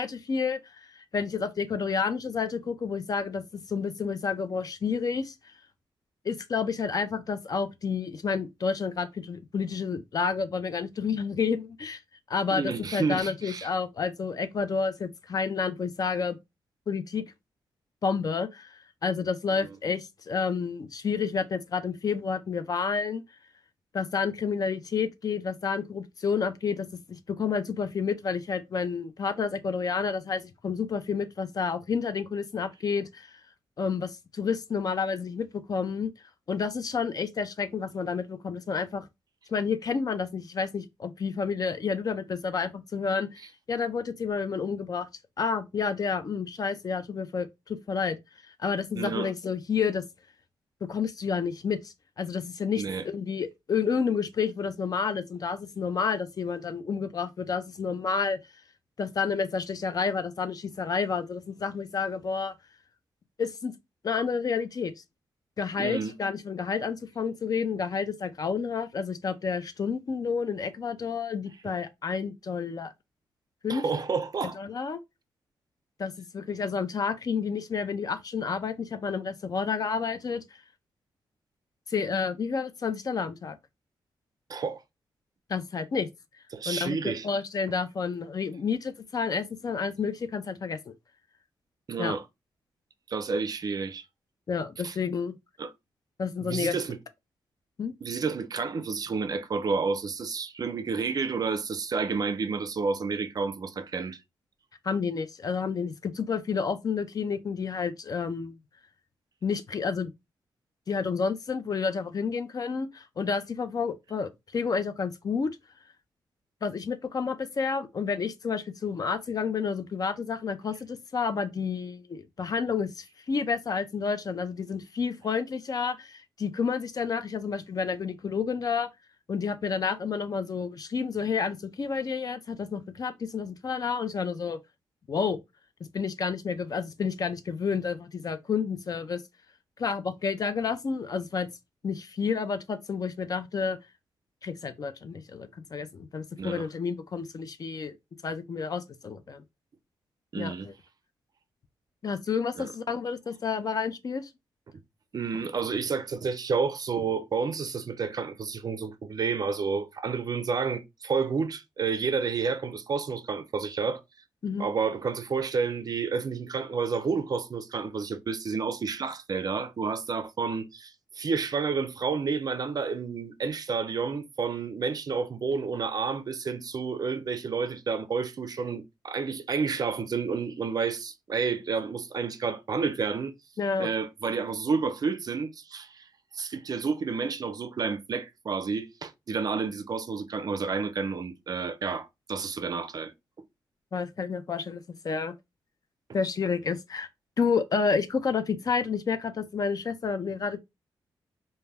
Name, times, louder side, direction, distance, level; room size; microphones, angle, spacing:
voice 1, 0.0-5.5 6.2-12.0 12.3-16.4 16.9-17.2 18.0-23.2 23.9-33.4 33.8-36.1 36.5-39.1 39.5-43.4 43.7-45.1 45.4-48.2 48.5-50.0 50.9-58.4 59.0-62.5 63.4-63.7 64.0-64.9 65.6-72.9 73.6-73.8 74.6-75.0 76.0-80.4 81.9-83.6 85.5-86.1 86.7-90.9 92.0-92.2 94.5-95.4 96.2-96.8 97.8-97.9 104.8-108.5 109.4-110.1 110.9-115.5 116.6-128.9 129.3-134.6 135.1-135.4 135.9-139.2 139.8-141.5 141.8-143.8 144.4-147.9 148.2-149.4 150.4-150.7 152.0-154.3 164.4-164.7 183.6-183.9 193.9-195.3 196.1-197.1 197.4-200.6, left 5 dB, 45° left, 0.4 m, -30 dB
voice 2, 12.5-13.7 19.6-19.8 49.0-49.3 52.8-53.0 65.8-66.1 73.7-74.6 84.5-84.8 86.5-87.3 91.9-92.2 93.1-94.1 94.8-94.9 95.6-95.7 96.4-97.0 98.0-104.2 146.4-146.7 150.3-150.7 152.6-152.7 155.1-164.0 164.6-183.3 183.8-186.0 186.3-193.1, right 5 dB, 45° right, 0.4 m, -30 dB
2.2 x 2.1 x 3.3 m
cardioid pair, 70°, 9 cm